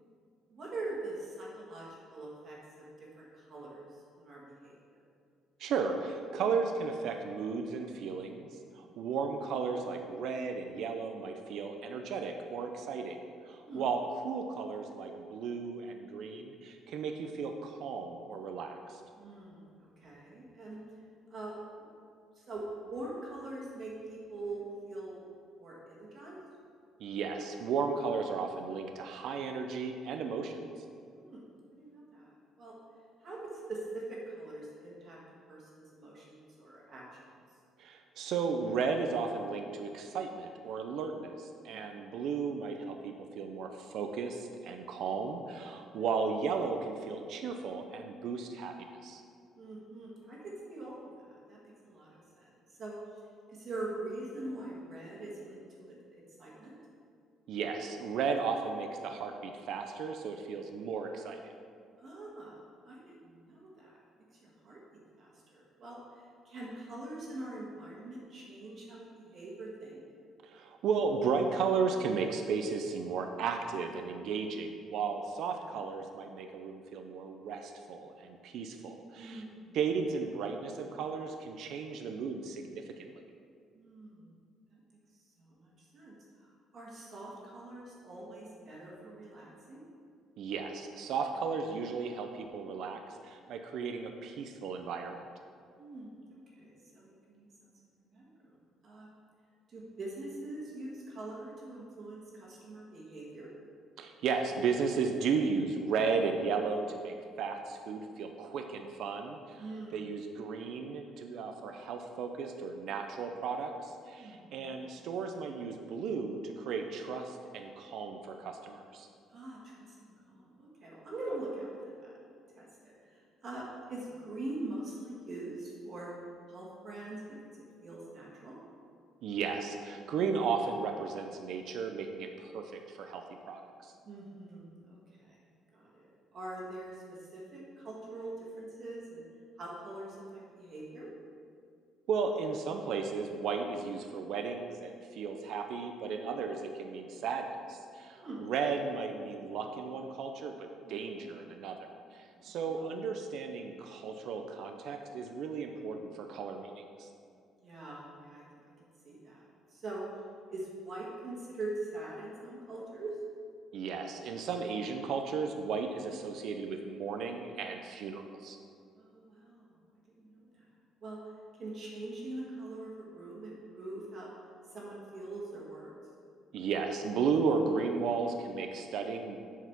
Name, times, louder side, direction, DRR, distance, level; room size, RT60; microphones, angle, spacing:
voice 1, 0.5-5.0 8.8-9.1 13.6-13.8 19.2-20.8 21.3-21.9 22.4-25.2 25.6-26.4 31.1-32.3 32.6-32.7 33.2-35.2 35.5-37.3 41.7-42.2 45.8-46.0 49.5-52.5 52.8-52.9 53.5-56.7 62.0-64.0 64.4-64.8 65.2-70.0 75.5-75.7 79.2-79.8 83.7-84.3 84.7-85.0 85.4-89.8 95.8-98.2 98.8-99.1 99.7-103.5 109.6-110.1 114.2-114.8 119.3-122.1 122.6-126.1 126.5-128.6 130.2-130.4 134.0-135.4 135.7-136.1 136.3-139.2 139.6-141.1 148.2-148.5 150.8-151.3 152.3-152.8 157.6-158.5 158.8-159.4 159.7-160.0 160.5-163.2 169.0-169.7 170.1-170.6 171.0-171.3 171.6-174.3 174.7-175.9, right 2 dB, 35° right, -4 dB, 1.5 m, -44 dB
voice 2, 5.6-13.2 13.5-19.0 27.0-30.6 37.8-49.2 57.5-61.5 70.4-79.4 79.7-83.1 90.4-95.2 104.0-109.6 109.9-119.1 129.2-133.9 142.1-151.8 152.1-157.1 163.7-168.6 176.5-179.4, right 5 dB, 60° right, 5 dB, 0.5 m, -35 dB
7.9 x 4.7 x 5.8 m, 2.3 s
cardioid pair, 175°, 0 cm